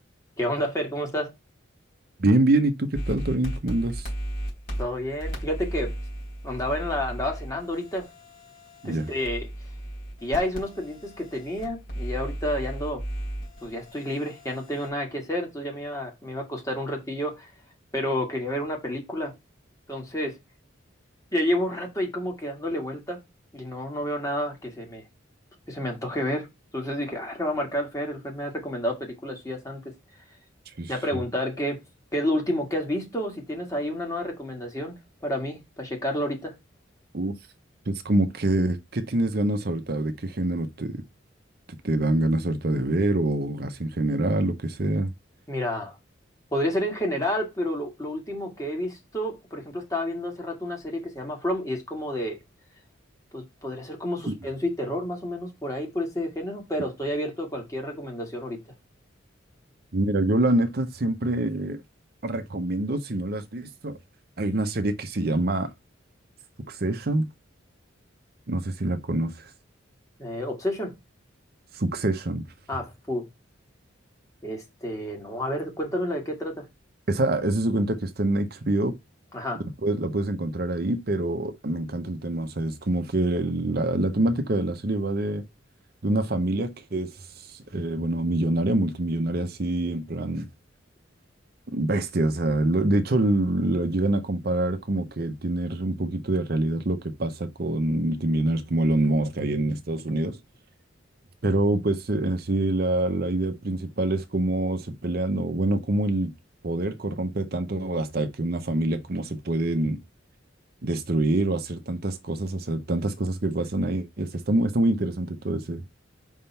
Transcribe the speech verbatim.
¿Qué onda, Fer? ¿Cómo estás? Bien, bien, ¿y tú qué tal, Torín? ¿Cómo andas? ¿Todo bien? Fíjate que andaba en la, andaba cenando ahorita, Ya. este, y ya hice unos pendientes que tenía, y ya ahorita ya ando, pues ya estoy libre, ya no tengo nada que hacer, entonces ya me iba, me iba a costar un ratillo, pero quería ver una película, entonces ya llevo un rato ahí como que dándole vuelta, y no, no veo nada que se me, que se me antoje ver, entonces dije, ah, le va a marcar al Fer, el Fer me ha recomendado películas días antes, Sí, ya sí. preguntar qué, qué es lo último que has visto, o si tienes ahí una nueva recomendación para mí, para checarlo ahorita. Uf, pues como que, ¿qué tienes ganas ahorita? ¿De qué género te, te, te dan ganas ahorita de ver? O así en general, lo que sea. Mira, podría ser en general, pero lo, lo último que he visto, por ejemplo, estaba viendo hace rato una serie que se llama From y es como de, pues podría ser como suspenso y terror, más o menos por ahí, por ese género, pero estoy abierto a cualquier recomendación ahorita. Mira, yo la neta siempre recomiendo, si no la has visto, hay una serie que se llama Succession, no sé si la conoces. Eh, Obsession. Succession. Ah, fu. Este, no, a ver, cuéntame de qué trata. Esa, esa se cuenta que está en H B O. Ajá, La puedes, la puedes encontrar ahí, pero me encanta el tema. O sea, es como que la, la temática de la serie va de, de una familia que es, eh, bueno, millonaria, multimillonaria, así, en plan bestia. O sea, lo- de hecho, lo llegan a comparar como que tiene un poquito de realidad lo que pasa con multimillonarios como Elon Musk ahí en Estados Unidos. Pero pues en sí la, la idea principal es cómo se pelean o bueno, cómo el poder corrompe tanto hasta que una familia cómo se pueden destruir o hacer tantas cosas, o sea, tantas cosas que pasan ahí. Es- está muy, está muy interesante todo ese.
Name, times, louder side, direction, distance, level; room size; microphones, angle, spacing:
voice 1, 0.4-1.3 4.8-5.9 6.4-8.1 8.8-9.5 10.2-13.0 13.6-17.5 17.9-19.3 19.9-20.4 21.3-23.2 23.5-25.0 25.7-26.5 26.7-29.9 30.9-31.8 32.1-35.0 35.2-36.5 45.5-46.0 46.5-52.4 53.3-58.6 70.2-70.9 72.7-73.3 74.4-76.6 79.3-79.6, equal, 15° left, 1.9 m, -30 dB
voice 2, 2.2-4.1 8.8-9.1 30.8-31.2 37.1-37.4 37.9-41.0 41.8-45.1 54.3-54.4 59.9-61.8 62.2-64.0 64.4-65.7 66.7-67.3 68.5-69.5 71.7-72.4 77.1-78.9 79.8-85.4 86.0-90.5 91.7-100.4 101.4-106.3 106.6-110.0 110.8-115.8, right 1 dB, 50° right, 0.7 m, -25 dB
sound 1, 2.9-14.9, right 1 dB, 45° left, 3.6 m, -36 dB
5.3 x 3.6 x 5.6 m
head